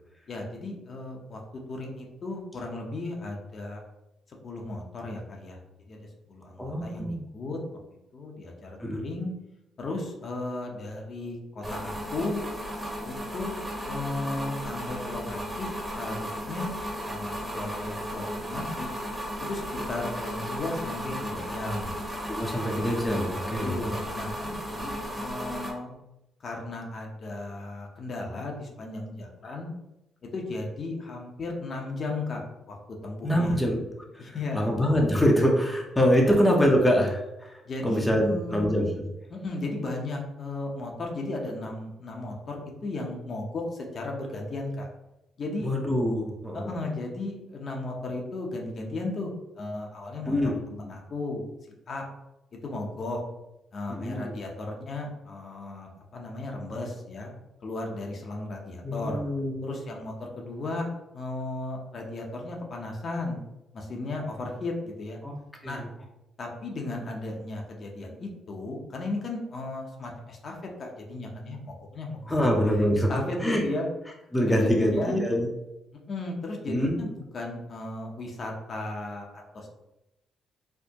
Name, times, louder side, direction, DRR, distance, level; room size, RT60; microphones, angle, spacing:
voice 1, 0.3-1.4 1.7-3.8 4.3-5.6 5.9-7.8 8.1-9.3 9.8-12.4 13.0-13.6 13.9-16.7 17.1-18.9 19.4-22.0 23.6-25.9 26.4-29.7 30.3-32.4 32.7-32.8 33.0-33.6 34.2-34.7 36.2-36.3 37.7-38.7 39.3-44.9 45.4-45.7 46.5-50.3 50.7-51.4 51.9-52.1 52.6-53.2 53.7-57.3 57.6-59.2 59.6-63.4 63.7-65.2 65.6-65.8 66.4-72.4 72.6-73.9 74.2-75.3 76.1-79.3 79.5-79.7, left 2 dB, 50° left, 0 dB, 0.7 m, -35 dB
voice 2, 6.6-7.2 8.8-9.0 22.3-23.8 33.2-33.8 34.1-37.5 37.8-39.1 45.6-46.7 50.3-50.6 53.9-54.3 58.8-59.8 65.2-65.4 65.6-65.9 72.3-73.1 73.4-73.7 74.3-75.5 76.7-77.0, equal, 10° left, 0 dB, 0.7 m, -25 dB
sound 1, 11.6-25.7, equal, 10° right, 1.0 m, -35 dB
4.3 x 2.1 x 2.8 m, 0.91 s
cardioid pair, 90°, 0 cm